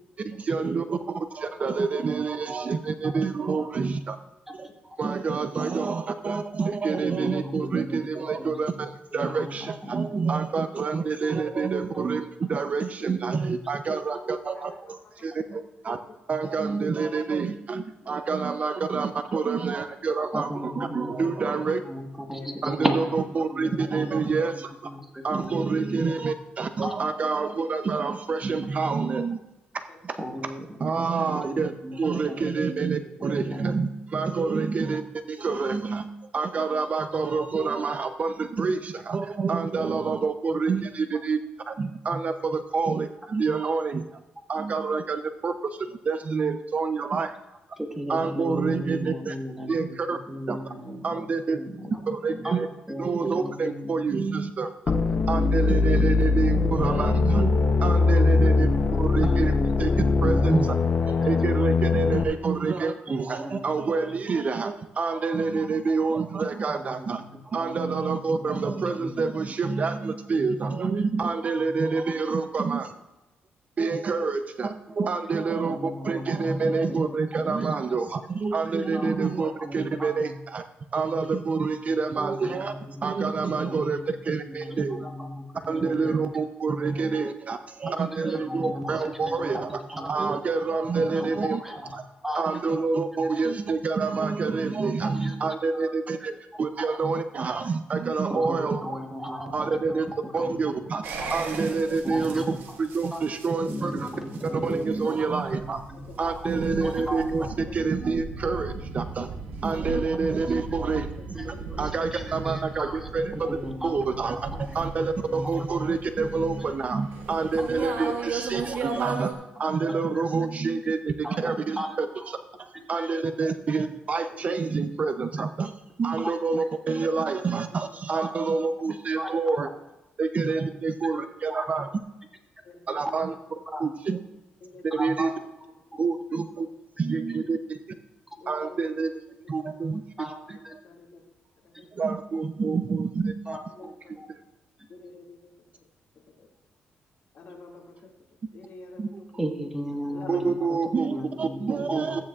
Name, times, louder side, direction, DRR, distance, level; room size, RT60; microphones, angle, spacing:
voice 1, 0.2-4.2 4.6-4.7 5.0-16.0 16.3-21.8 22.6-24.9 25.2-29.4 29.7-30.2 30.8-35.0 35.3-36.1 36.3-41.4 41.7-44.0 44.5-47.4 48.1-49.3 49.7-50.2 50.5-50.6 51.0-51.6 52.1-52.7 53.0-55.0 55.3-59.5 59.8-59.9 60.2-60.7 61.3-72.9 73.8-80.6 80.9-85.0 85.7-89.8 90.1-91.6 92.4-98.8 99.5-100.1 100.3-104.1 104.6-105.8 106.2-109.3 109.6-111.1 111.8-113.5 113.8-119.3 119.6-122.1 122.6-125.7 126.0-129.7 130.2-131.9 132.9-133.3 133.8-134.2 134.9-135.3 136.0-136.7 137.0-137.8 138.5-139.2 139.5-140.0 141.9-143.3 144.3-144.4 149.0-149.2 150.3-152.2, right 4 dB, 40° right, 8 dB, 0.6 m, -27 dB
voice 2, 6.6-8.0 8.3-8.8 9.1-10.2 14.1-14.2 20.3-23.2 23.5-25.8 26.8-27.0 30.2-31.1 31.4-32.9 33.3-33.7 47.8-52.0 52.3-54.2 59.2-61.9 62.5-62.6 63.1-63.7 66.7-68.0 68.3-69.6 74.9-75.0 75.6-77.7 78.0-78.1 78.8-80.4 81.9-86.2 87.8-90.4 90.9-92.8 93.3-93.5 94.8-95.9 96.2-96.3 96.8-96.9 98.3-100.9 101.2-101.5 102.0-102.7 103.1-103.2 103.6-106.3 106.8-107.5 110.5-110.6 111.3-114.9 115.2-115.5 116.6-116.7 117.6-117.7 118.2-118.3 118.7-118.9 119.1-119.2 120.1-120.3 121.2-121.4 121.8-122.3 122.7-123.1 125.4-125.5 126.2-126.4 128.2-128.5 129.2-129.6 131.0-131.1 131.5-131.7 133.0-133.2 133.7-133.8 134.9-135.4 135.9-136.0 137.1-137.5 140.2-140.8 141.7-141.8 143.4-144.3 149.4-150.8 151.1-152.2, equal, 10° right, 3 dB, 1.4 m, -37 dB
sound 1, 54.9-62.2, left 4 dB, 40° left, 0.8 m, -21 dB
sound 2, 101.0-119.3, right 4 dB, 75° right, 1.6 m, -37 dB
voice 3, 104.5-104.9 105.9-106.2 109.2-109.3 124.3-124.6 131.2-131.3 132.6-133.0 134.6-134.8 138.4-138.8 140.8-141.2 141.6-141.9 143.8-144.1 144.9-145.4 146.3-146.5 147.3-148.1 148.5-149.1 150.1-150.5 151.3-151.4, left 3 dB, 60° left, -1 dB, 2.3 m, -46 dB
14.5 x 9.5 x 2.4 m, 1.0 s
cardioid pair, 100°, 4 cm